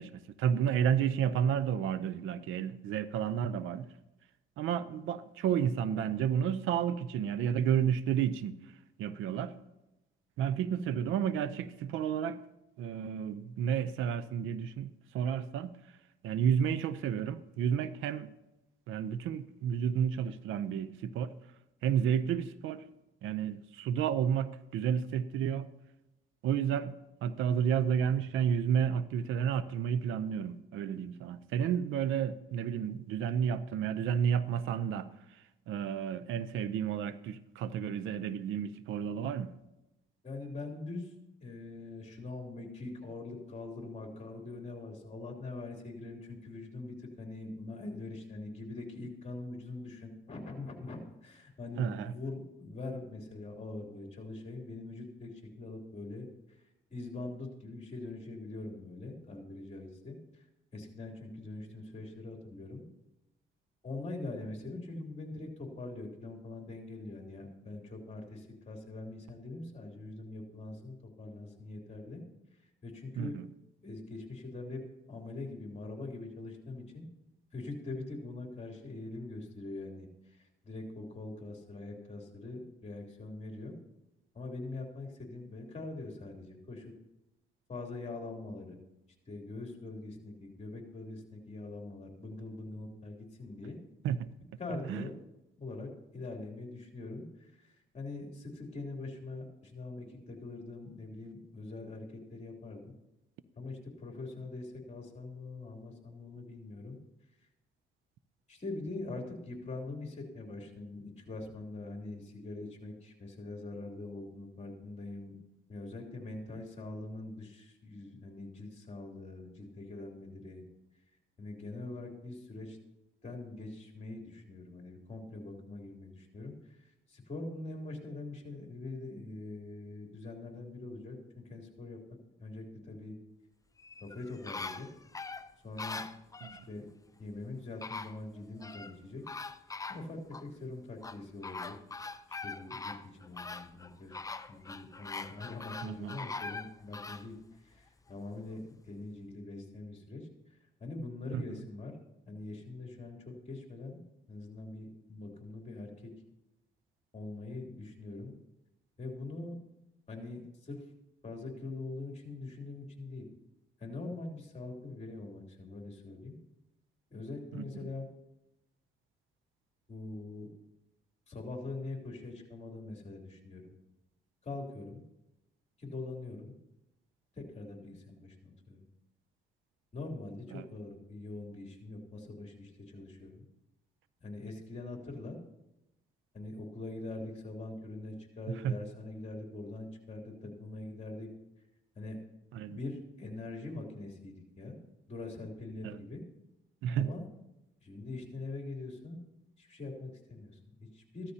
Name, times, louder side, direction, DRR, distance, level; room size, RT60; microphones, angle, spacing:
voice 1, 0.0-3.9 4.6-8.6 9.0-9.5 10.4-12.4 12.8-14.9 15.1-15.8 16.2-18.3 18.9-21.3 21.8-22.8 23.2-25.7 26.4-26.9 27.2-35.1 35.7-39.5 51.8-52.1 73.2-73.5 94.0-94.3 94.9-95.0 136.4-136.6 145.8-146.2 151.3-151.4 167.5-167.6 180.5-180.6 188.6-188.7 192.5-192.8 195.8-196.0 196.8-197.1, right 8 dB, 85° right, 15 dB, 0.6 m, -31 dB
voice 2, 40.2-41.1 41.4-60.5 60.7-62.8 63.8-72.2 72.8-73.4 73.8-74.8 75.1-77.1 77.5-83.7 84.3-86.9 87.7-88.8 89.3-93.8 94.6-95.2 95.6-102.9 103.6-107.0 108.5-115.3 115.7-120.7 121.4-122.8 123.2-133.2 134.0-134.9 135.6-136.0 136.5-136.9 137.2-139.2 139.9-141.8 142.4-144.2 144.5-152.0 152.3-156.1 157.1-158.3 159.0-159.6 160.1-160.8 161.2-163.3 163.8-166.3 167.1-168.1 169.9-170.5 171.3-173.7 174.4-175.0 175.8-176.5 177.3-178.9 179.9-183.4 184.2-185.4 186.3-191.3 191.9-192.2 192.7-194.8 195.1-196.2 196.9-197.3 197.8-199.2 199.6-201.3, left 2 dB, 35° left, 1 dB, 3.1 m, -43 dB
sound 1, 133.8-136.7 137.4-137.5 137.8-138.9 139.3-140.5 141.0-147.3 147.7-147.8, left 4 dB, 15° left, 0.5 m, -42 dB
15.0 x 13.0 x 2.8 m, 0.92 s
cardioid pair, 90°, 20 cm